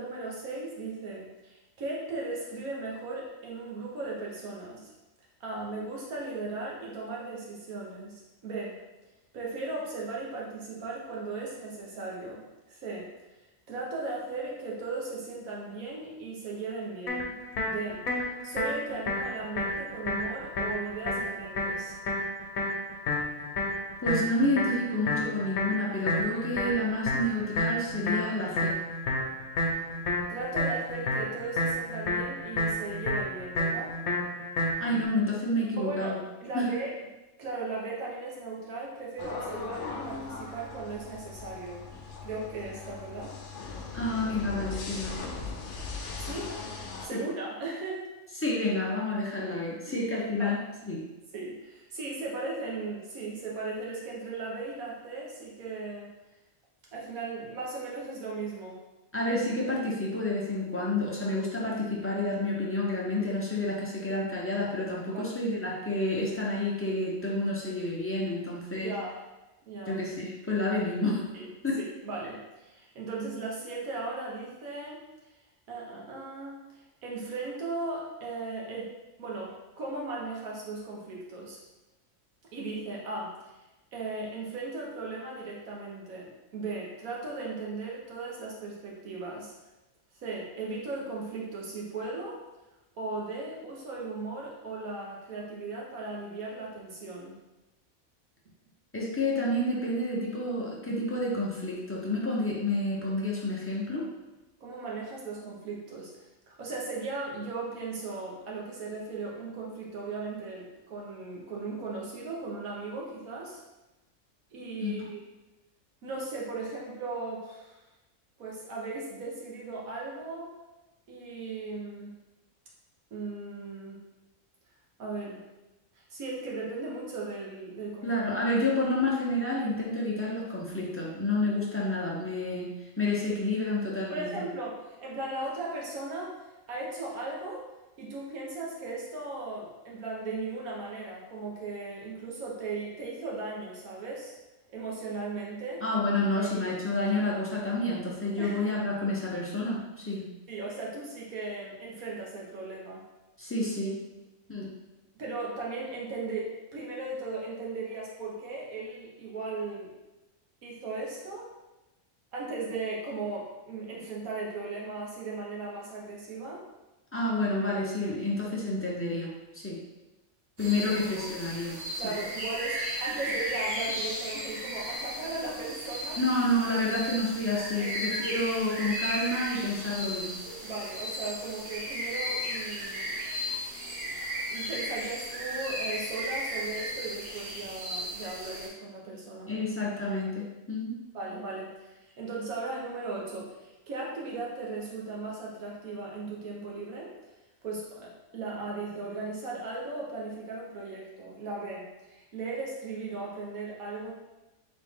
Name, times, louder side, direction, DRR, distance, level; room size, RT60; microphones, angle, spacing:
voice 1, 0.0-4.9 5.4-8.8 9.3-13.1 13.7-17.4 17.6-18.0 18.4-22.0 30.3-33.9 35.8-36.9 37.4-41.8 42.2-43.3 46.2-46.5 47.0-48.1 49.9-50.0 50.4-50.6 51.3-56.1 56.9-58.8 65.1-65.3 68.8-69.1 69.7-70.0 71.3-71.5 71.8-75.0 75.7-76.6 77.0-78.9 79.2-81.6 82.5-83.4 83.9-89.5 90.2-92.4 93.0-97.4 104.6-106.1 106.5-113.6 114.5-115.2 116.0-117.8 118.4-120.5 121.1-122.2 123.1-124.0 125.0-125.4 126.1-128.1 134.1-136.3 136.7-137.7 138.0-144.3 144.7-145.8 146.4-146.5 148.4-148.6 150.5-153.0 155.1-159.9 160.6-161.5 162.3-166.6 172.0-176.2 177.8-177.9 180.6-183.2 183.9-184.2 184.5-189.7 191.1-197.1 197.6-204.1, right 3 dB, 80° right, -3 dB, 1.4 m, -37 dB
sound 1, 17.1-35.0, left 1 dB, 80° left, 1.2 m, -31 dB
voice 2, 24.0-28.8 34.8-36.2 36.5-36.7 43.9-45.2 47.1-47.2 48.4-50.6 50.8-51.0 59.1-68.9 69.9-71.2 71.6-71.8 98.9-104.0 114.8-115.1 128.0-134.3 145.8-150.3 153.4-154.0 154.5-154.7 167.1-169.8 170.6-172.1 176.2-180.4 189.5-191.0, left 2 dB, 20° left, -4 dB, 0.3 m, -29 dB
sound 2, 39.2-47.1, left 4 dB, 65° left, 0.9 m, -39 dB
sound 3, 170.6-188.7, equal, 60° right, 1.3 m, -35 dB
4.1 x 3.1 x 3.5 m, 1.0 s
omnidirectional pair, 1.5 m